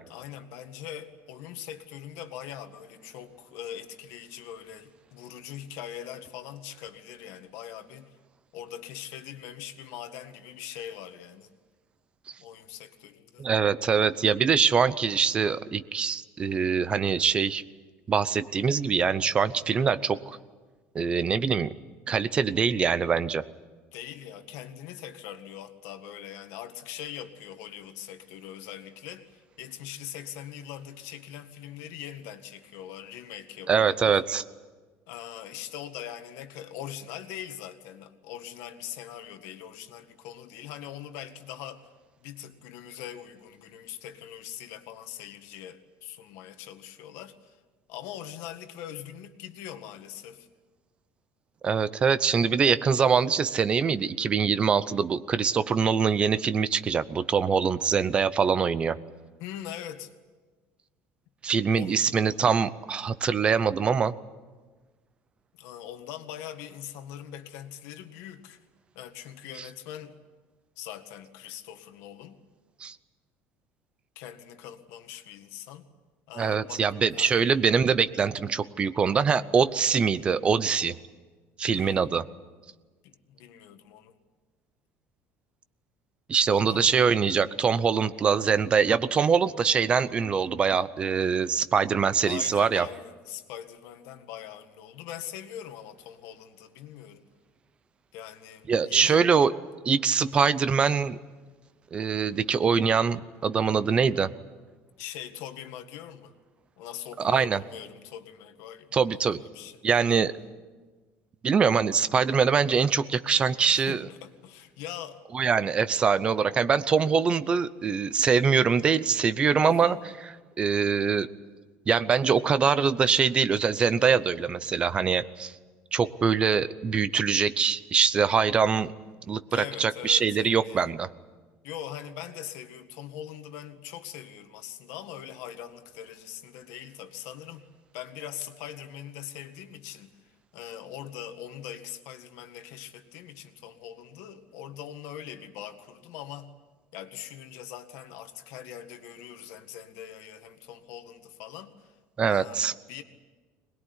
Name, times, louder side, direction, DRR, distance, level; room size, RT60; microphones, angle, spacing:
voice 1, 0.1-8.2 8.5-11.5 12.4-13.5 23.9-34.2 35.1-41.9 42.2-47.6 47.9-50.5 59.4-60.1 61.7-62.0 65.6-68.6 69.0-70.2 70.8-72.4 74.2-75.9 76.3-76.8 77.1-77.4 81.7-82.1 83.0-84.1 86.5-86.9 92.3-97.3 98.1-99.2 100.2-100.4 105.0-106.3 106.8-110.2 113.7-115.2 119.6-120.0 129.5-130.9 131.6-137.7 137.9-146.5 146.9-151.9 152.3-152.6 152.9-153.0, left 10 dB, 65° left, 7 dB, 1.8 m, -42 dB
voice 2, 13.4-17.6 18.1-20.4 20.9-21.7 22.1-23.4 33.7-34.4 51.6-59.0 61.4-64.1 72.8-73.0 76.4-81.0 81.6-82.2 86.3-92.9 98.7-99.5 99.8-101.2 101.9-104.3 107.2-107.6 108.9-109.4 109.8-110.3 111.4-114.1 115.3-120.0 120.6-121.3 121.9-125.5 125.9-128.9 129.3-131.1 152.2-152.7, right 6 dB, 20° right, 14 dB, 0.7 m, -23 dB
22.5 x 20.5 x 9.8 m, 1.3 s
cardioid pair, 180°, 5 cm